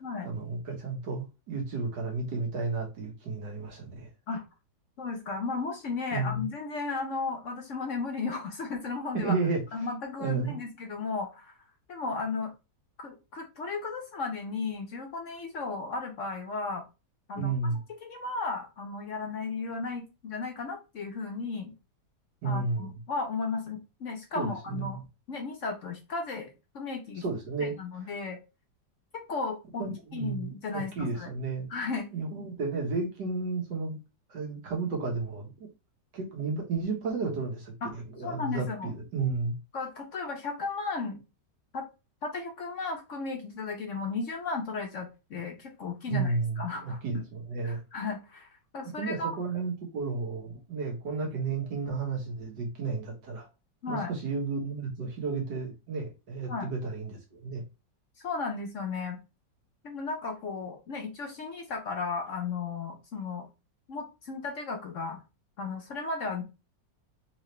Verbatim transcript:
はい、あのもう一回ちゃんと YouTube から見てみたいなっていう気になりましたね。あ、そうですか。まあ、もしね、あ、うん、全然、あの、私もね、無理にお勧めするものでは、えあの全くーうないんでん、すけども、でも、あの、く、く、取り崩すまでにじゅうごねん以上ある場合は、あうの、個人ん、的には、あの、やらない理由はないんじゃないかなっていうふうに、うあの、ん、は思いますね。しかも、そうですね。あの、ね、ニサと非課税、含み益そうですね。非課税なので、結構これ、大きいんうん、じゃないですか、大きいですよそれ。ね。はい。日本ってね、税金、その、え株とかでも結構ににじゅっパーセントが取るんでしたっあ、けそうなんですよ。ざっぴで。うん。が、例えばひゃくまん、た、たったひゃくまん含み益ってただけでもにじゅうまん取られちゃって結構大きいうじゃないですん、大か。きいですもんね。はい。だからそれが、本当ね、そこら辺のところをね、こんだけ年金の話でできないんだったら、もうはい。少し優遇のやつを広げてね、やってくれはい。たらいいんですけどね。そうなんですよね。でもなんかこう、ね、一応新ニーサから、あの、その、も、積立額が、あの、それまでは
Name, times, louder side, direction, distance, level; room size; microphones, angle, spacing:
voice 1, 0.2-4.1 6.1-6.5 9.1-9.6 10.2-10.6 17.3-17.8 22.4-22.9 24.4-25.0 27.2-27.7 29.8-31.7 32.1-34.0 34.3-35.7 36.1-39.6 46.1-47.8 49.0-53.5 53.9-57.6, right 4 dB, 75° right, 1.8 m, -32 dB
voice 2, 5.0-9.4 9.7-11.6 11.9-12.5 13.0-16.8 17.3-17.5 18.0-21.7 22.4-25.0 25.3-27.2 27.8-28.4 29.1-29.8 30.1-31.3 31.7-32.1 37.8-38.0 38.2-38.9 39.7-41.2 41.7-41.9 42.2-47.2 47.6-49.4 53.8-54.1 56.5-56.7 58.2-59.2 59.8-63.5 63.9-65.2 65.6-66.4, left 4 dB, 60° left, 0.9 m, -35 dB
3.8 x 3.1 x 3.1 m
omnidirectional pair, 1.9 m